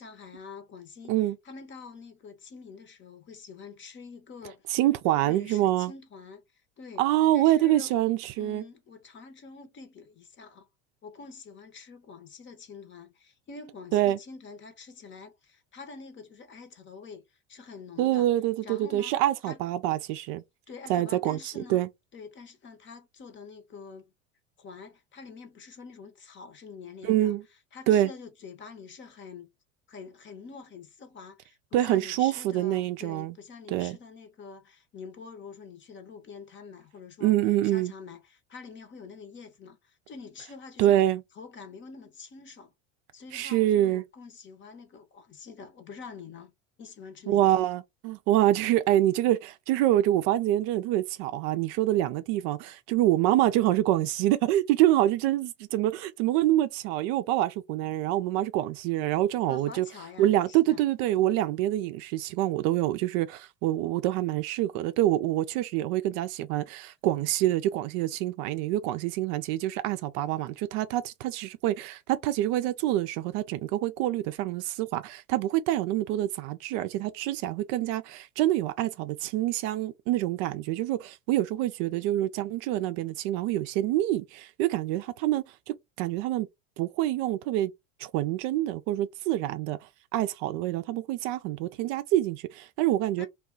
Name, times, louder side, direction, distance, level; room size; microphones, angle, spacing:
voice 1, 0.0-4.7 5.2-7.1 7.3-7.9 8.4-10.7 11.0-18.3 18.6-19.2 19.4-19.6 20.7-21.8 22.1-24.1 24.6-27.4 27.7-29.5 29.9-37.4 37.6-41.0 41.4-42.7 43.1-46.5 46.8-47.6 59.5-60.8 93.2-93.3, left 5 dB, 30° left, 0.8 m, -46 dB
voice 2, 4.7-5.9 7.0-8.6 13.9-14.2 18.0-20.4 20.9-21.9 27.0-27.4 27.9-28.1 31.7-33.3 33.7-34.0 37.2-37.9 40.8-41.2 43.3-44.0 47.3-59.9 60.2-86.5 86.8-87.7 88.0-89.8 90.1-93.3, right 14 dB, 55° right, 0.4 m, -26 dB
2.3 x 2.2 x 3.6 m
hypercardioid pair, 85°, 38 cm